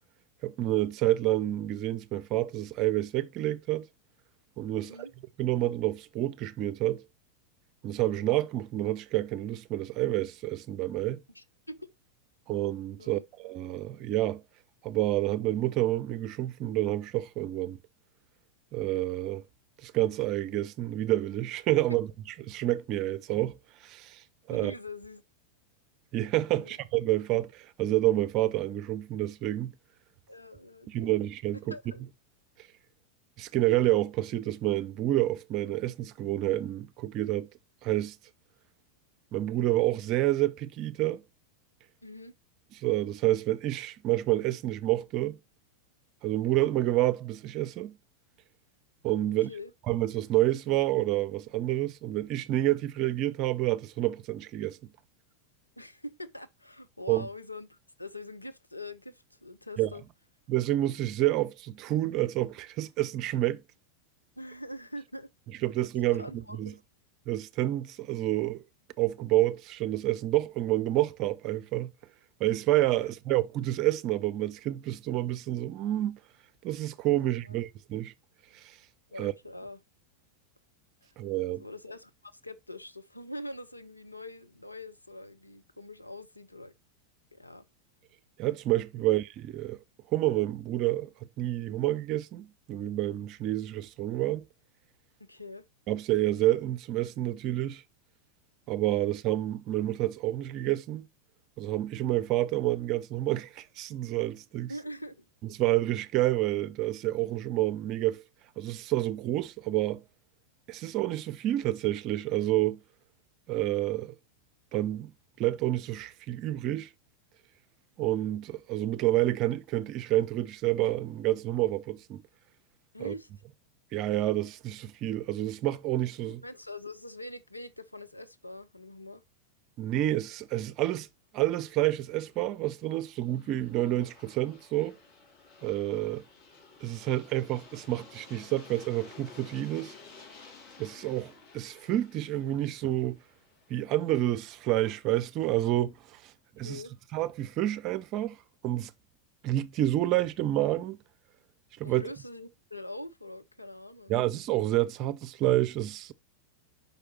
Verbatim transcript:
Ich habe eine Zeit lang gesehen, dass mein Vater das Eiweiß weggelegt hat und nur das Eiweiß genommen hat und aufs Brot geschmiert hat. Und das habe ich nachgemacht und dann hatte ich gar keine Lust mehr, das Eiweiß zu essen beim Ei. Und äh, ja, aber dann hat meine Mutter mit mir geschumpft und dann habe ich doch irgendwann äh, das ganze Ei gegessen, widerwillig. Aber es schmeckt mir ja jetzt auch. Äh, Wie so süß. ja, ich habe halt meinen Vater, also er hat auch meinen Vater angeschumpfen, deswegen. Äh, äh. Kinder nicht halt kopieren. Es ist generell ja auch passiert, dass mein Bruder oft meine Essensgewohnheiten kopiert hat. Heißt, mein Bruder war auch sehr, sehr picky Eater. Mhm. So, das heißt, wenn ich manchmal Essen nicht mochte, also mein Bruder hat immer gewartet, bis ich esse. Und wenn, Cool. vor allem wenn es was Neues war oder was anderes, und wenn ich negativ reagiert habe, hat es hundert Prozent nicht gegessen. Und Wow, wie so ein, das ist wie so ein Gift, äh, Gift-Testen. ja, deswegen musste ich sehr oft so tun, als ob mir das Essen schmeckt. Ich glaube, deswegen habe ich So, immer diese Resistenz also aufgebaut, dass ich dann das Essen doch irgendwann gemocht habe, einfach. Weil es war ja, es war ja auch gutes Essen, aber als Kind bist du immer ein bisschen so, "Hm, das ist komisch, ich will es nicht." ja, Äh, klar. aber ja, Man ist erst mal skeptisch, so vor allem wenn das irgendwie neu, neu ist oder irgendwie komisch aussieht oder ja. ja, zum Beispiel bei äh, Hummer, mein Bruder hat nie Hummer gegessen, wenn wir beim chinesischen Restaurant waren. Okay. Gab es ja eher selten zum Essen natürlich, aber das haben, meine Mutter hat es auch nicht gegessen. Also haben ich und mein Vater immer den ganzen Hummer gegessen, so als Dings. Und es war halt richtig geil, weil da ist ja auch nicht immer mega, also es ist zwar so groß, aber es ist auch nicht so viel tatsächlich. Also äh, dann bleibt auch nicht so viel übrig. Und also mittlerweile kann, könnte ich rein theoretisch selber einen ganzen Hummer verputzen. Also, Echt? ja, ja, das ist nicht so viel. Also das macht auch nicht so. Meinst du, also es ist wenig, wenig davon ist essbar von dem Hummer? Nee, es, ist- es ist alles, alles Fleisch ist essbar, was drin ist, so gut wie neunundneunzig Prozent so. Äh, es ist halt einfach, es macht dich nicht satt, weil es einfach pur Protein ist. Es ist auch, es füllt dich irgendwie nicht so wie anderes Fleisch, weißt du? Also es ist so Mhm. zart wie Fisch einfach und es liegt dir so leicht im Magen. Ich glaube, Und weil, löst es sich nicht schnell auf oder keine Ahnung. ja, es ist auch sehr zartes Fleisch. Es,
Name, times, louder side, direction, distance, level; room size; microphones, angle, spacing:
voice 1, 0.4-3.9 4.6-5.0 5.4-7.0 7.8-11.2 12.5-14.4 14.8-17.8 18.7-19.4 19.8-22.1 22.4-23.6 23.8-24.2 24.5-24.7 26.1-29.7 30.9-31.7 33.4-37.5 37.8-38.2 39.3-41.2 42.8-45.4 46.2-48.0 49.0-49.5 49.9-54.8 57.1-57.3 59.8-59.9 60.5-63.6 65.6-66.7 67.3-68.6 69.0-71.9 72.4-76.2 76.6-78.1 78.5-78.8 79.2-79.3 81.2-81.6 88.4-89.8 90.1-91.1 91.4-94.5 95.9-97.8 98.7-101.1 101.6-104.7 105.5-108.2 108.6-110.0 110.7-112.8 113.5-114.2 114.7-115.1 115.4-116.9 118.0-122.2 123.0-123.1 123.9-126.4 129.8-131.1 131.3-135.0 135.6-136.2 136.8-139.9 140.8-143.2 143.7-146.8 147.1-148.4 148.6-148.9 149.4-151.0 151.8-152.0 154.1-156.1, right 15 dB, 40° right, 0.6 m, -28 dB
voice 2, 4.7-5.1 11.3-11.9 13.0-13.2 24.5-25.2 26.5-26.8 30.3-31.2 31.7-32.0 42.0-42.3 49.5-49.7 55.8-60.0 64.4-65.3 66.1-66.8 73.0-73.1 77.2-77.6 79.1-79.8 81.0-81.1 81.6-86.7 87.3-87.6 89.0-89.1 95.2-95.6 104.7-105.2 122.9-123.3 126.3-129.2 146.6-146.9 151.8-154.2, left 1 dB, 85° left, 0.7 m, -43 dB
Aircraft, 132.0-144.8, left 4 dB, 40° left, 2.1 m, -54 dB
5.4 x 5.0 x 4.2 m
figure-of-eight pair, 90°, 0 cm